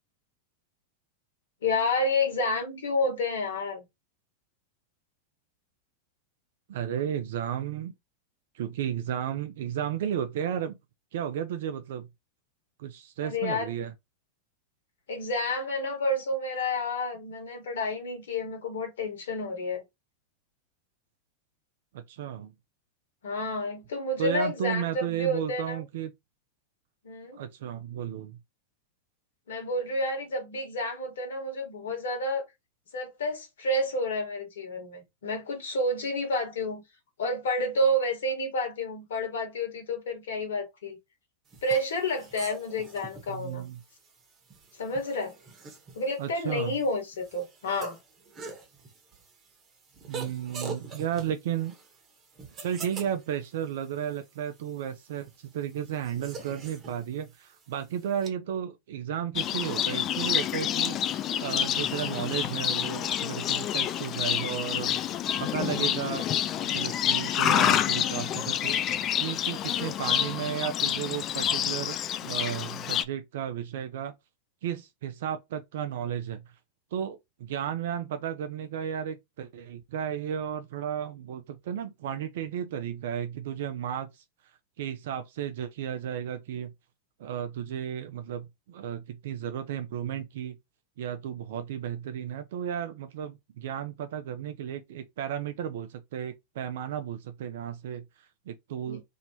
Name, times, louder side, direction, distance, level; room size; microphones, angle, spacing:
voice 1, 1.6-3.8 13.2-13.7 15.1-19.8 23.2-25.8 27.0-27.4 29.5-32.4 32.9-36.8 37.2-41.0 41.6-43.7 44.7-45.3 45.9-48.0 98.8-99.0, left 1 dB, 70° left, 1.4 m, -30 dB
voice 2, 6.7-7.9 8.5-10.8 11.1-12.1 12.8-13.9 21.9-22.5 24.2-26.1 27.4-28.4 43.3-43.8 46.2-46.8 50.1-51.8 52.6-65.0 65.4-66.3 66.6-68.8 69.2-74.1 74.6-76.4 76.9-86.7 87.2-90.6 91.0-99.0, right 9 dB, 65° right, 0.4 m, -34 dB
sound 1, 41.5-58.3, right 3 dB, 30° right, 1.1 m, -45 dB
Livestock farm animals working animals, 59.3-73.0, left 10 dB, 35° left, 0.3 m, -28 dB
2.8 x 2.7 x 2.8 m
hypercardioid pair, 95°, 0 cm